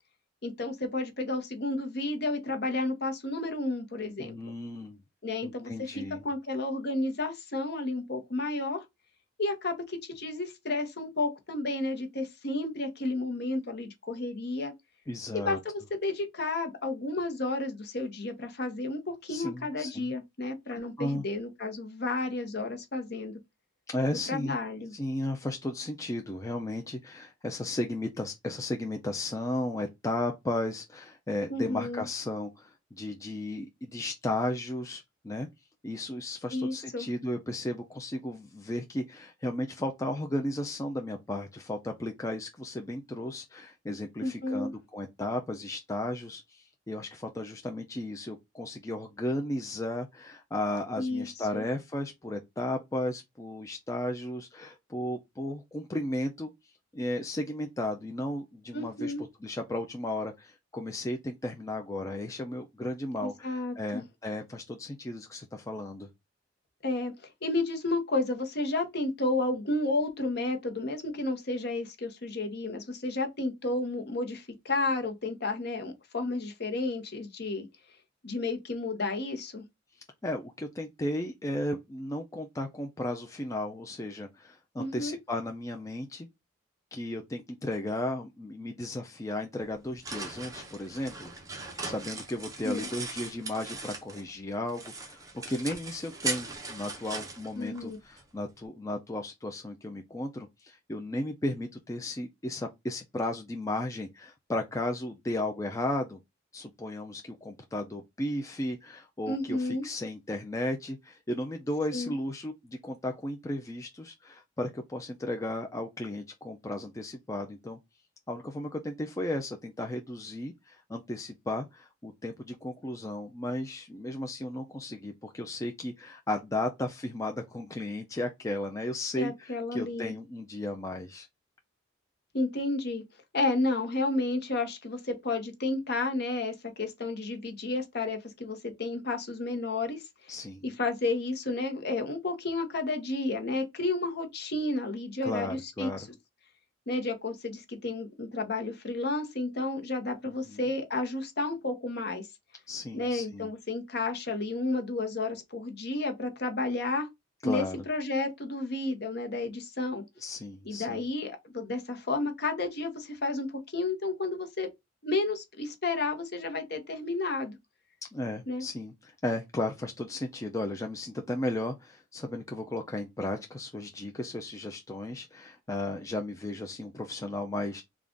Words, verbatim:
Então você pode pegar o segundo vídeo e trabalhar no passo número um, por exemplo, Hum, né, então você fica entendi. com aquela organização ali um pouco maior, e acaba que te desestressa um pouco também, né, de ter sempre aquele momento ali de correria, e basta Exato. você dedicar algumas horas do seu dia para fazer um pouquinho a Sim, cada sim. dia, né, para não Hã. perder, no caso, várias horas fazendo É, o sim, trabalho. sim. Ah, faz todo sentido. Realmente, essa segmita essa segmentação, etapas, eh, Uhum. demarcação de de de estágios, né, isso isso faz todo Isso. sentido. Eu percebo consigo ver que realmente falta organização da minha parte, falta aplicar isso que você bem trouxe, exemplificando Uhum. com etapas, estágios. Eu acho que falta justamente isso, eu conseguir organizar a as minhas Isso. tarefas por etapas, por estágios, por por cumprimento, eh, segmentado, e não de uma vez por Uhum. todas deixar para última hora. Comecei, tem que terminar agora. Este é o meu grande mal. É, Exato. é, faz todo sentido isso que você está falando. É. E me diz uma coisa, você já tentou algum outro método, mesmo que não seja esse que eu sugeri, mas você já tentou mo modificar ou tentar, né, um formas diferentes de de meio que mudar isso? É, o que eu tentei é não contar com o prazo final, ou seja, Uhum. antecipar na minha mente que eu tenho que entregar, me me desafiar a entregar dois dias antes, por exemplo, sabendo que eu vou ter ali Hum. dois dias de margem para corrigir algo, porque nem isso eu tenho no atual momento, Hum. na atu na atual situação em que eu me encontro, eu nem me permito ter esse essa esse prazo de margem para caso dê algo errado, suponhamos que o computador pife ou que eu fique Uhum. sem internet, eu não me dou a esse Sim. luxo de contar com imprevistos para que eu possa entregar ao cliente com prazo antecipado. Então, a única forma que eu tentei foi essa, tentar reduzir, antecipar o tempo de conclusão, mas mesmo assim eu não consegui, porque eu sei que a data firmada com o cliente é aquela, né, eu É sei aquela que eu ali. tenho um dia a mais. Entendi. É, não, realmente eu acho que você pode tentar, né, essa questão de dividir as tarefas que você tem em passos menores, e Sim. fazer isso, né, eh, um pouquinho a cada dia, né. Cria uma rotina ali de Claro, horários claro. fixos, né, de acordo você disse que tem um um trabalho freelancer, então já dá para Uhum. você ajustar um pouco mais, Sim, né. Então sim. você encaixa ali uma, duas horas por dia para trabalhar nesse Claro. projeto do vídeo, né, da edição. Sim, E sim. daí, dessa forma, cada dia você faz um pouquinho, então quando você menos esperar, você já vai ter terminado, É, né. sim. É, claro, faz todo sentido. Olha, eu já me sinto até melhor, sabendo que eu vou colocar em prática suas dicas, suas sugestões. Hã, já me vejo, assim, um profissional mais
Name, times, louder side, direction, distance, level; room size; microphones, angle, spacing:
voice 1, 0.4-4.3 5.2-8.8 9.4-14.7 15.3-23.3 24.3-24.9 31.5-32.0 36.5-37.1 44.2-44.7 50.9-51.3 51.5-51.6 58.7-59.2 63.2-64.0 66.8-67.1 67.4-77.6 78.2-79.6 84.8-85.2 92.6-92.9 97.6-98.0 109.3-109.9 111.9-112.1 129.2-130.1 132.3-133.0 133.3-140.3 140.6-146.1 146.9-152.2 152.9-157.1 157.4-160.0 160.6-164.7 165.0-167.6 168.5-168.6, left 2 dB, 55° left, 0.9 m, -32 dB
voice 2, 4.2-5.0 5.4-6.2 15.1-15.6 19.3-20.1 20.7-21.2 23.9-24.6 24.9-35.5 35.8-56.5 56.9-59.1 59.4-66.1 80.2-86.3 86.9-106.2 106.5-117.8 118.3-131.3 140.3-140.7 145.2-146.0 150.5-150.6 152.7-153.5 157.4-157.8 160.2-161.0 168.1-177.8, left 1 dB, 15° left, 0.4 m, -35 dB
sound 1, 89.6-94.3 94.7-98.2, right 3 dB, 15° right, 0.8 m, -39 dB
3.5 x 2.4 x 3.7 m
head